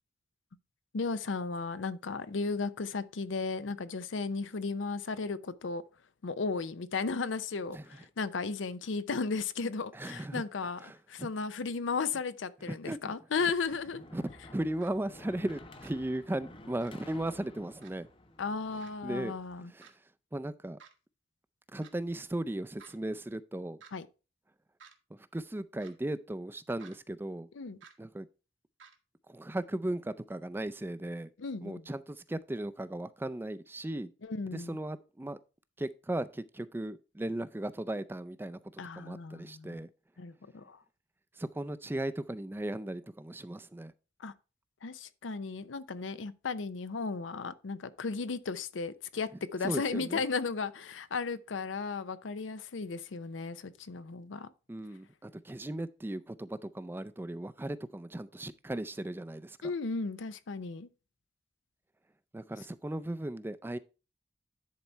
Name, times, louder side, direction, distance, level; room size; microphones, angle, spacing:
voice 1, 0.9-5.8 6.2-14.0 18.4-19.7 23.9-24.1 27.5-27.8 31.4-31.9 34.2-34.8 38.8-39.8 40.2-40.8 44.2-44.3 44.8-54.5 59.6-60.9, left 4 dB, 90° left, 0.6 m, -35 dB
voice 2, 9.9-10.4 10.8-11.3 12.7-13.0 13.4-13.5 14.1-14.2 14.5-18.1 19.0-19.3 19.7-19.9 20.3-20.8 21.7-23.8 25.1-27.5 28.0-28.3 29.3-31.3 31.6-34.1 34.5-35.4 35.8-39.9 41.4-43.9 49.6-50.2 54.7-59.7 62.3-63.8, right 1 dB, 10° right, 0.4 m, -37 dB
sound 1, 13.4-19.6, left 2 dB, 30° left, 0.7 m, -53 dB
sound 2, 14.8-14.9 15.8-15.9 16.8-16.9 17.8-17.9 18.8-18.9 19.8-19.9 20.8-20.9 21.8-21.9 22.8-22.9 23.8-23.9 24.8-24.9 25.8-25.9 26.8-27.0 27.8-27.9 28.8-29.0, right 6 dB, 85° right, 1.3 m, -54 dB
10.5 x 4.1 x 4.5 m
head